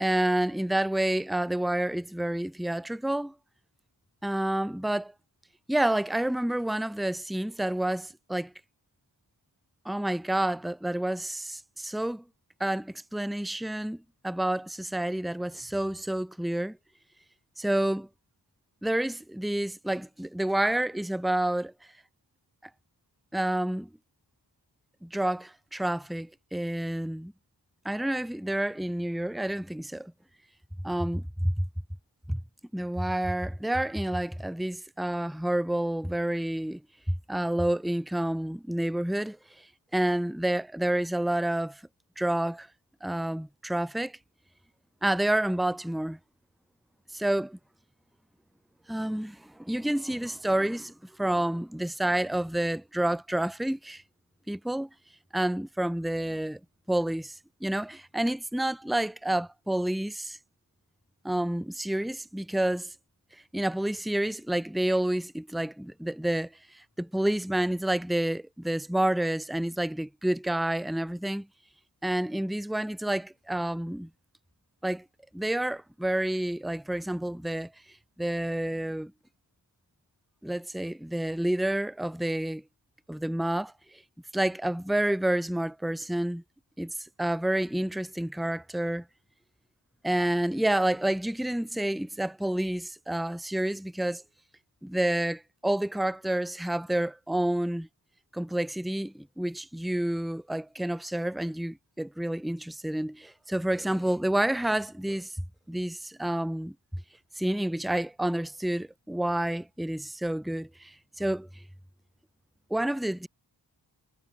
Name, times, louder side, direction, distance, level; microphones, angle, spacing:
voice 1, 0.0-3.3 4.2-5.1 5.7-8.5 9.8-12.2 12.6-16.8 17.6-18.1 18.8-21.7 23.3-23.9 25.0-27.3 27.8-30.1 30.8-31.6 32.3-32.4 32.7-36.8 37.3-39.7 39.9-41.8 42.2-42.7 43.0-44.2 45.0-46.2 47.1-47.6 48.9-54.0 54.5-54.9 55.3-56.6 56.9-60.4 61.2-62.9 63.5-71.5 72.0-74.1 74.8-75.0 75.3-77.7 78.2-79.1 80.4-82.6 83.1-84.0 84.3-86.4 86.8-89.0 90.0-94.2 94.8-97.9 98.3-105.3 105.7-106.7 107.4-111.6 112.7-113.3, right 1 dB, ahead, 1.0 m, -29 dB
wide cardioid pair, 70°, 45 cm